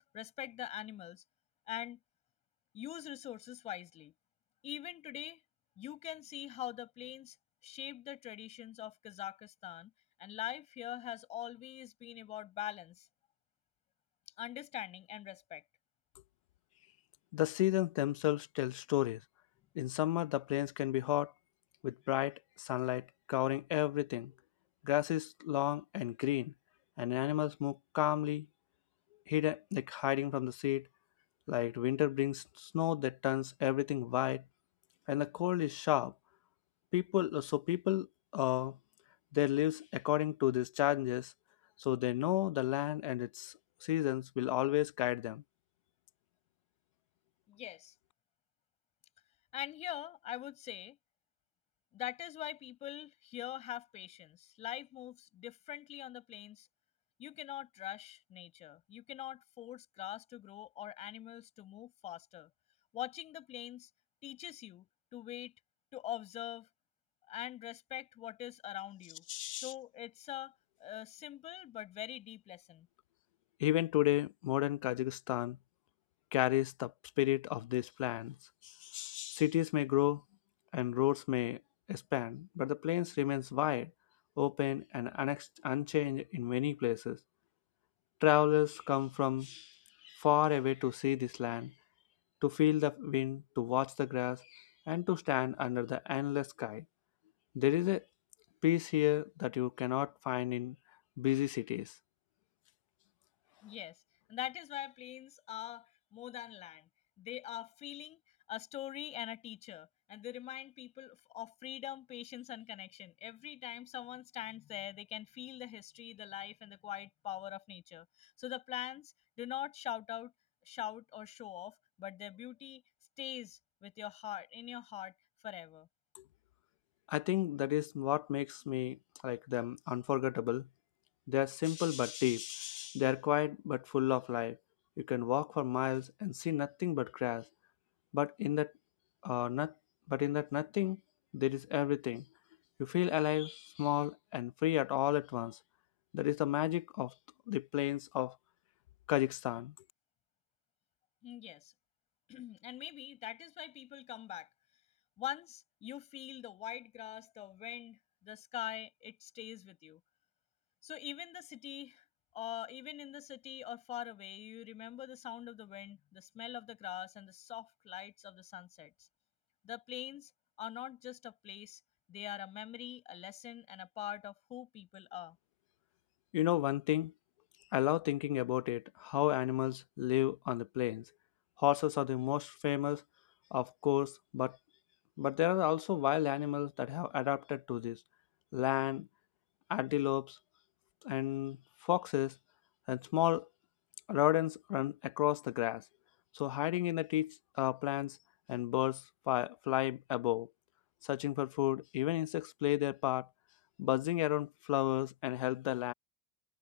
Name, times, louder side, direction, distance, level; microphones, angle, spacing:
voice 1, 0.1-1.2 1.7-2.0 2.7-4.1 4.6-5.4 5.8-7.4 7.6-9.9 10.2-13.1 14.4-15.6 47.5-47.9 49.5-51.0 51.9-56.7 57.2-62.5 62.9-63.9 64.2-65.5 65.9-66.7 67.3-69.2 69.6-70.5 70.8-72.9 103.6-104.0 104.3-106.9 107.2-108.2 108.5-119.1 119.4-120.3 120.7-122.8 123.2-125.1 125.4-125.9 151.2-151.7 152.3-154.5 155.2-160.0 160.8-162.0 162.3-168.9 169.6-170.3 170.6-171.8 172.1-175.4, left 13 dB, 45° left, 7.2 m, -44 dB
voice 2, 17.3-19.2 19.7-21.3 21.8-24.3 24.8-26.5 27.0-28.5 29.3-30.9 31.5-34.4 35.1-36.1 36.9-38.1 38.3-38.8 39.3-41.3 41.8-43.5 43.8-45.4 69.3-69.7 73.6-75.6 76.3-76.9 77.2-78.3 78.6-80.2 80.7-81.6 81.9-83.9 84.4-87.2 88.2-89.7 90.0-91.7 92.4-96.8 97.5-98.0 98.6-100.8 101.2-101.9 127.1-129.0 129.2-130.7 131.3-134.6 135.0-137.5 138.1-138.7 139.2-139.7 140.1-141.0 141.3-142.2 142.8-145.6 146.1-147.1 147.5-148.3 149.1-149.7 176.3-177.1 177.7-181.0 181.6-183.0 183.5-184.6 185.2-188.0 188.5-189.1 189.7-190.4 191.0-191.6 191.8-192.3 192.9-193.5 194.1-195.8 196.3-198.2 198.5-200.5 201.0-203.3 203.8-205.9, left 15 dB, 85° left, 1.0 m, -32 dB
supercardioid pair, 125°, 16 cm